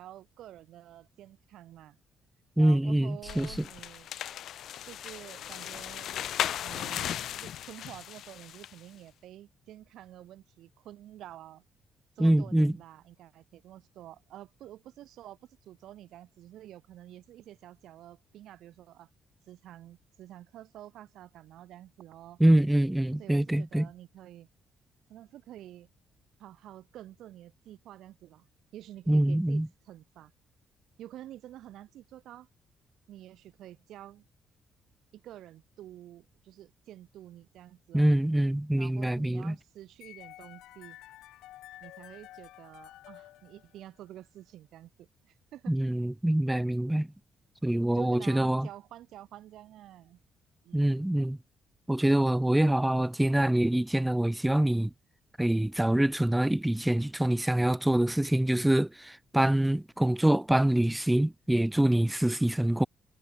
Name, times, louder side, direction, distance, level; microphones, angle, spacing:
voice 1, 0.0-2.0 2.6-4.1 4.8-6.1 6.6-11.6 12.1-19.1 19.5-22.4 23.2-24.5 25.1-25.9 26.4-28.5 28.7-30.3 31.0-32.5 33.1-34.2 35.1-38.2 38.7-41.0 41.8-45.8 47.9-50.2 50.6-51.1, right 13 dB, 80° right, 4.6 m, -49 dB
voice 2, 2.6-3.5 12.2-12.7 22.4-23.9 29.1-29.7 37.9-39.5 45.7-47.1 47.6-48.7 50.7-51.4 51.9-54.9 55.4-62.9, right 1 dB, 5° right, 0.4 m, -25 dB
sound 1, 3.2-8.8, left 11 dB, 75° left, 0.4 m, -37 dB
sound 2, 40.0-44.1, left 15 dB, 90° left, 4.4 m, -51 dB
cardioid pair, 90°, 0 cm